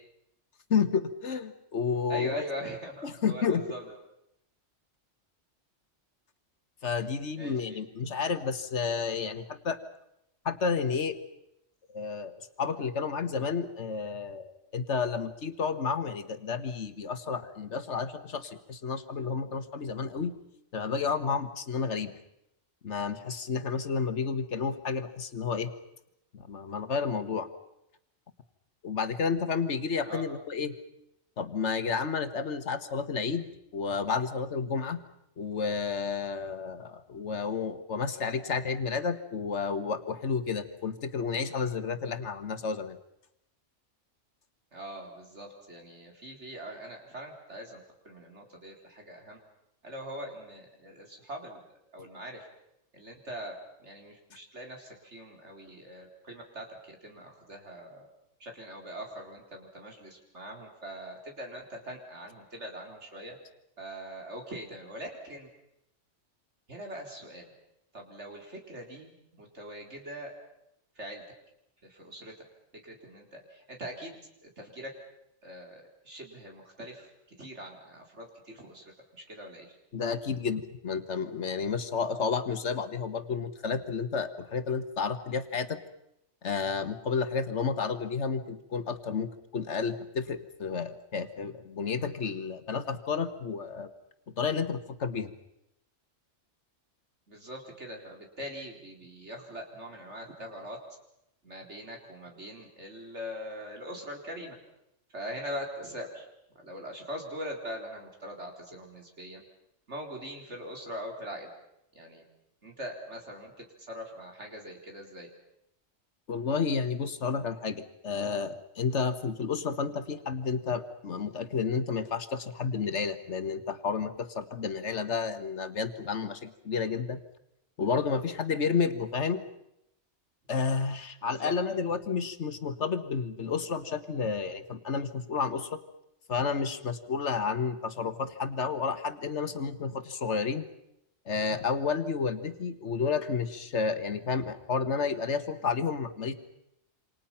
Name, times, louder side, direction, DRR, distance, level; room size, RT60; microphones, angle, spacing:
voice 1, 0.7-2.4 3.0-3.6 6.8-9.8 10.4-11.2 11.9-20.4 20.7-22.1 22.8-25.7 26.3-27.5 28.8-30.7 31.4-35.0 35.4-43.0 79.9-85.8 86.4-93.9 94.4-95.3 116.3-127.2 127.8-129.4 130.5-135.8 136.3-140.6 141.3-146.3, left 5 dB, 75° left, 10 dB, 1.7 m, -31 dB
voice 2, 2.1-3.9 7.4-7.8 30.0-30.2 44.7-49.4 49.8-51.6 51.9-52.5 52.9-53.5 53.8-58.1 58.4-63.4 63.8-65.5 66.7-67.5 67.9-70.3 71.0-71.2 71.8-72.5 72.8-74.9 75.4-77.1 77.4-79.7 97.3-100.8 101.4-104.5 105.1-106.3 106.5-109.4 109.9-111.5 111.9-112.2 112.6-115.3 131.2-131.5, equal, 75° right, 1 dB, 4.4 m, -42 dB
28.0 x 26.5 x 5.8 m, 0.81 s
omnidirectional pair, 1.2 m